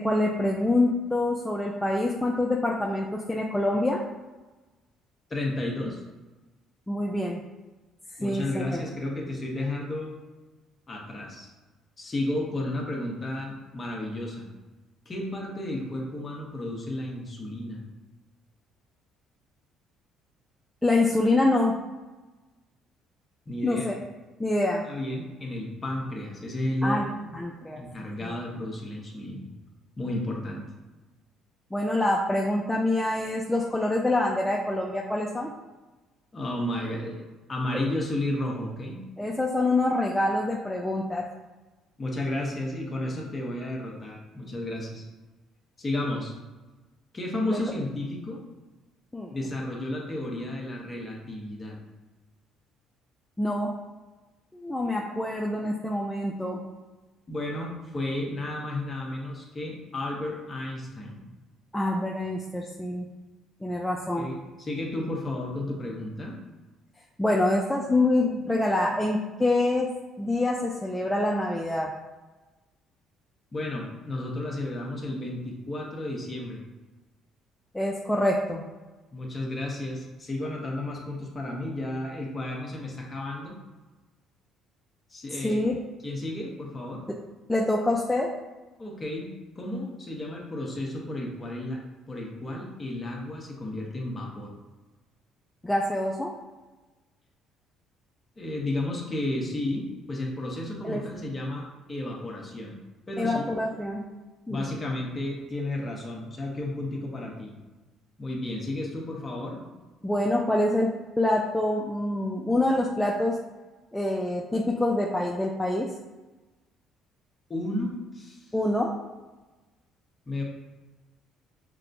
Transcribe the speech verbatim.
Cuando le pregunto sobre el país, ¿cuántos departamentos tiene Colombia? treinta y dos. Muy bien. Sí, Muchas señor. gracias, creo que te estoy dejando atrás. Sigo con una pregunta maravillosa. ¿Qué parte del cuerpo humano produce la insulina? La insulina no, Ni no idea. sé, ni Está idea. bien, en el páncreas, ese es el Ah, páncreas. encargado de producir la insulina. Muy importante. Bueno, la pregunta mía es, ¿los colores de la bandera de Colombia cuáles son? Oh my God. Amarillo, azul y rojo, ¿ok? Esos son unos regalos de preguntas. Muchas gracias y con eso te voy a derrotar. Muchas gracias. Sigamos. ¿Qué famoso Luego, científico mm, desarrolló la teoría de la relatividad? no, no me acuerdo en este momento. Bueno, fue nada más y nada menos que Albert Einstein. Albert Einstein, sí, tienes razón. Ok, sigue tú, por favor, con tu pregunta. Bueno, esta es muy regalada. ¿En qué día se celebra la Navidad? Bueno, nosotros la celebramos el veinticuatro de diciembre. Es correcto. Muchas gracias. Sigo anotando más puntos para mí. Ya el cuaderno se me está acabando. Sí, eh, Sí, ¿quién sigue, por favor? ¿le toca a usted? Ok. ¿Cómo se llama el proceso por el cual el, a- por el cual el agua se convierte en vapor? ¿Gaseoso? Eh, digamos que sí, pues el proceso como tal Es se llama evaporación. Pero sí, evaporación. Mm. básicamente tienes razón. O sea que un puntico para ti. Muy bien, sigues tú, por favor. Bueno, ¿cuál es el plato, mm, uno de los platos eh, típicos de país, del país? Uno, Uno, me,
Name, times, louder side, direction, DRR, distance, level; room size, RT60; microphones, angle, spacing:
voice 1, 0.0-4.0 6.9-7.4 8.2-8.8 20.8-21.7 23.6-24.0 24.4-24.8 26.8-27.0 27.3-27.8 28.2-28.4 31.7-35.5 37.7-37.8 39.2-41.2 47.5-47.6 49.1-49.4 53.4-53.7 54.5-56.6 61.7-63.1 63.6-64.3 67.2-69.9 70.2-71.9 77.7-78.6 85.3-85.8 87.5-88.3 95.6-96.3 100.8-101.0 103.2-104.0 104.5-104.6 110.0-110.9 111.2-113.4 113.9-115.9 118.5-118.9, left 1 dB, 10° left, -2 dB, 0.4 m, -26 dB
voice 2, 5.3-6.0 8.2-10.1 10.9-11.5 12.0-14.5 15.0-17.8 23.5-23.8 24.8-27.3 27.7-29.5 30.0-30.7 36.3-37.2 37.5-39.1 42.0-45.0 45.8-46.3 47.1-48.4 49.3-51.8 57.3-61.3 64.2-66.4 73.5-76.6 79.1-83.6 85.1-85.6 86.0-87.0 88.8-91.8 92.1-94.5 98.4-102.8 103.1-103.5 104.5-107.6 108.2-109.7 117.5-118.5 120.3-120.4, left 1 dB, 30° left, -2 dB, 1.0 m, -32 dB
5.9 x 2.2 x 2.6 m, 1.2 s
cardioid pair, 90°, 0 cm